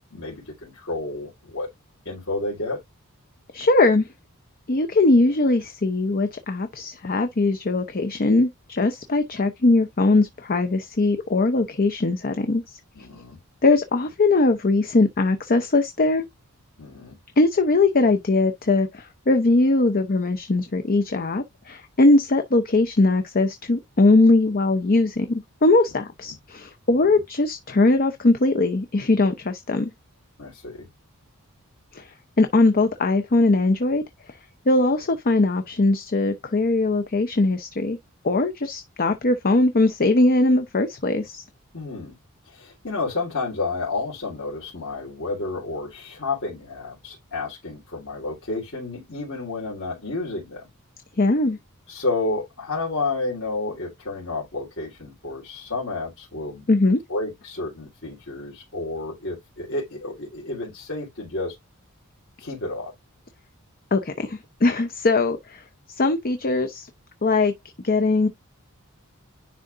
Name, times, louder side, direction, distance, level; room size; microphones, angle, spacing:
voice 1, 0.0-1.7 2.0-2.8 12.9-13.4 16.8-17.2 26.3-26.4 26.9-27.2 30.4-30.9 41.7-42.2 42.4-50.7 51.9-56.6 57.1-61.6 62.4-62.9, left 3 dB, 60° left, 3.7 m, -31 dB
voice 2, 3.5-4.1 4.7-12.6 13.6-16.3 17.4-29.9 31.9-32.1 32.4-34.0 34.7-38.0 38.2-41.4 51.2-51.6 56.7-57.0 63.9-65.6 66.0-66.9 67.2-67.5 67.8-68.3, left 2 dB, 40° left, 0.7 m, -20 dB
10.5 x 3.8 x 2.5 m
head